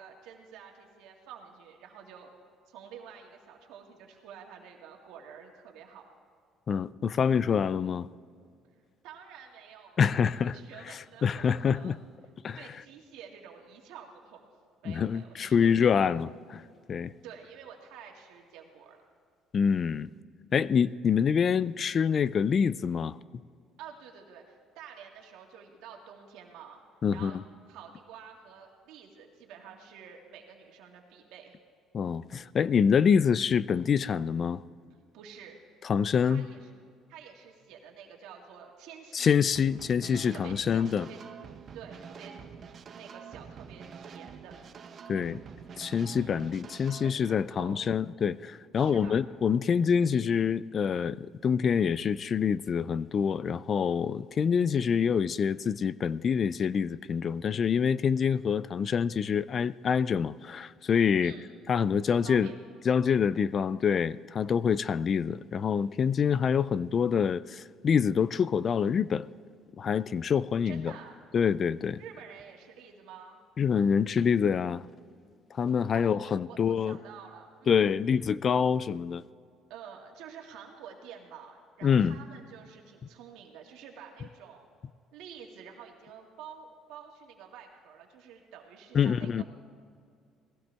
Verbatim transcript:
榛子啊这些放进去，然后就从另外一个小抽屉就出来它这个果仁，特别好。嗯，发明出来了吗？当然没有，学问的对机械这种一窍不通，没有没有。出于热爱嘛，对。对，因为我太爱吃坚果了。嗯，哎，你你们那边吃那个栗子吗？哦，对对对，大连的时候就是一到冬天嘛，然后嗯哼。烤地瓜和栗子基本上是每个女生的必备。哦，哎，你们的栗子是本地产的吗？不是，唐山。它也是它也是写的那个叫做千禧，迁西，迁西是唐特别小，山的。特别对，特别那个小，特别甜的。对，千禧板栗，千禧是在唐山。对，然后我们是吧？我们天津其实呃冬天也是吃栗子很多，然后天津其实也有一些自己本地的一些栗子品种，但是因为天津和唐山其实挨挨着嘛，所以嗯，它很多交界方便。交界的地方，对，它都会产栗子。然后天津还有很多的栗子都出口到了日本，还挺受欢迎的。真的啊对对对。日本人也吃栗子吗？日本人吃栗子呀，他们还有很我我多，想到了，对，栗子糕什么的。呃，就是韩国店嘛，然后他嗯们就是挺聪明的，就是把那种栗子，然后已经剥剥去那个外壳了，就是等于是嗯像那个嗯嗯。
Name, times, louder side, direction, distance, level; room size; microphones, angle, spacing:
voice 1, 0.0-2.3 2.7-6.1 9.0-12.0 12.6-14.5 14.8-16.1 17.2-19.0 23.8-26.8 27.1-27.4 27.7-31.6 35.1-35.5 36.2-36.7 37.1-39.3 40.3-41.2 41.7-42.4 42.9-44.6 45.1-45.4 46.1-46.4 46.8-47.8 48.7-49.2 49.6-49.8 61.2-61.5 62.1-62.5 70.6-71.2 72.0-73.4 75.9-77.9 79.7-84.7 85.1-89.4, right 7 dB, 85° right, 2.1 m, -49 dB
voice 2, 6.7-8.1 10.0-10.5 10.9-12.0 12.4-12.6 14.9-16.6 16.9-17.1 19.5-20.1 20.5-23.2 27.0-27.4 31.9-34.6 35.9-36.5 39.1-41.1 45.1-45.4 45.8-61.3 61.7-62.5 62.9-69.3 69.8-70.9 71.3-72.0 73.6-74.8 75.6-77.0 77.7-79.2 81.8-82.2 88.9-89.4, left 7 dB, 40° left, 0.4 m, -26 dB
sound 1, 39.5-47.1, right 6 dB, 45° right, 0.9 m, -46 dB
19.0 x 16.0 x 3.5 m
cardioid pair, 110°, 0 cm